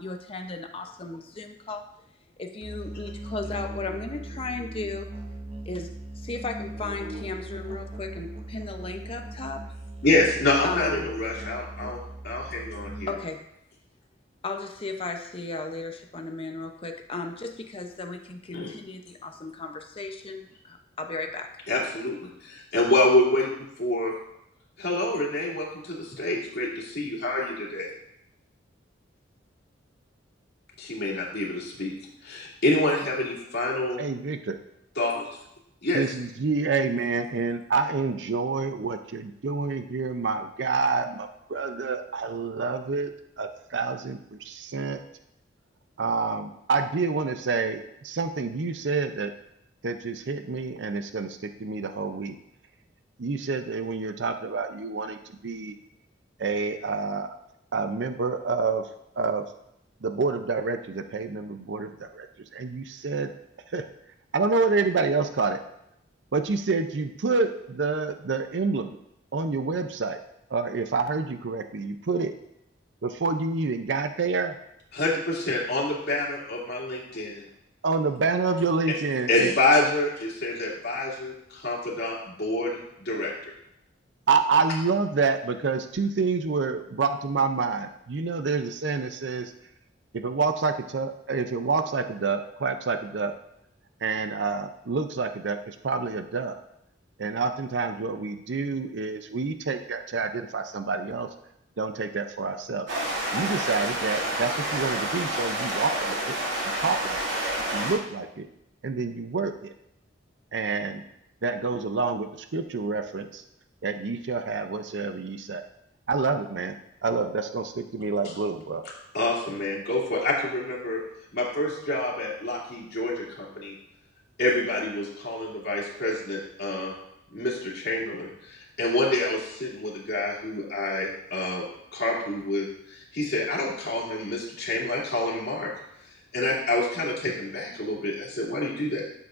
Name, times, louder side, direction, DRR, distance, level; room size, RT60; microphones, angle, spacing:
voice 1, 0.0-1.8 2.4-5.1 5.7-9.7 10.6-11.1 13.1-13.4 14.4-21.5, left 3 dB, 30° left, 5 dB, 0.7 m, -35 dB
Musical instrument, 2.6-13.4, right 1 dB, 30° right, 0.7 m, -39 dB
voice 2, 10.0-12.0 12.2-13.1 18.5-18.7 21.7-24.1 24.8-27.9 30.8-31.9 32.2-34.0 35.0-35.3 35.8-36.0 74.9-77.5 79.3-82.8 83.0-83.5 119.1-121.0 121.3-123.7 124.4-126.9 127.3-131.6 131.9-135.7 136.3-139.0, left 2 dB, 60° left, -6 dB, 2.7 m, -27 dB
voice 3, 34.0-34.6 35.9-43.1 43.4-45.0 46.0-49.3 49.8-52.3 53.2-55.2 55.4-55.7 56.4-57.3 57.7-58.8 59.2-59.4 60.0-62.3 62.5-63.3 63.7-63.8 64.3-65.6 66.3-69.0 69.3-70.2 70.5-72.3 73.0-74.6 77.8-79.5 79.8-79.9 84.3-89.5 90.1-93.3 94.0-96.6 97.2-101.3 101.8-102.9 103.3-106.4 106.8-107.2 107.7-108.5 108.8-109.7 110.5-111.0 111.4-113.4 113.8-115.6 116.1-116.8 117.0-118.8, right 4 dB, 70° right, 8 dB, 0.6 m, -28 dB
sound 1, 102.9-107.9, right 1 dB, 90° right, 2.4 m, -29 dB
12.0 x 7.2 x 2.6 m, 0.79 s
head